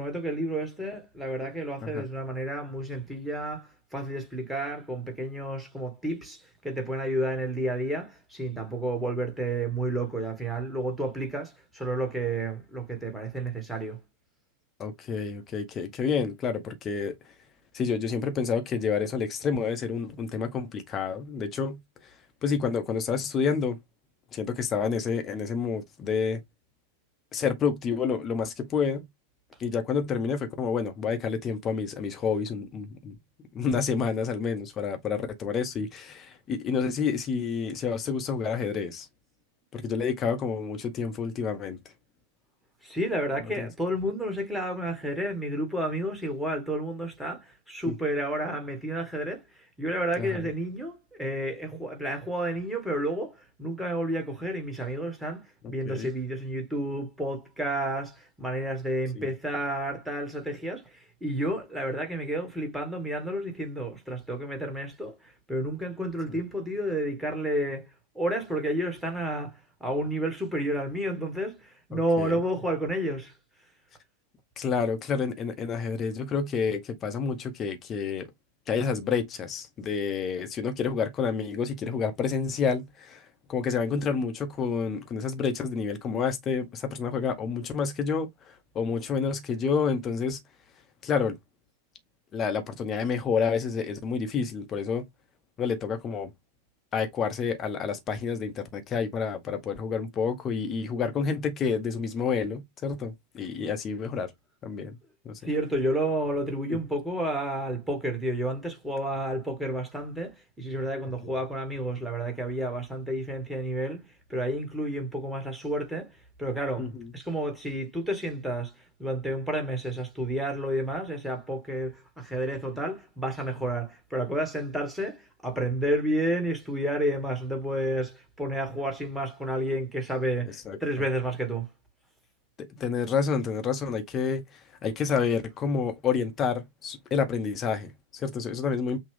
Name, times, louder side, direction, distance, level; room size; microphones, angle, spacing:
voice 1, 0.0-14.0 42.8-67.9 68.1-73.3 105.4-118.7 119.0-131.7, right 1 dB, 5° right, 1.6 m, -31 dB
voice 2, 14.8-17.1 17.7-21.8 22.4-23.8 24.3-26.4 27.3-29.0 29.6-33.2 33.5-39.1 39.7-41.8 43.6-43.7 47.9-48.0 50.2-50.4 55.9-56.1 59.2-59.3 72.2-72.4 74.6-78.3 78.7-83.2 83.5-90.4 91.0-91.4 92.3-95.0 95.6-96.3 96.9-104.3 104.6-105.0 105.2-105.5 116.8-116.9 130.7-130.8 132.6-134.4 134.8-139.0, left 6 dB, 25° left, 1.0 m, -29 dB
5.9 x 2.4 x 3.4 m
figure-of-eight pair, 90°, 0 cm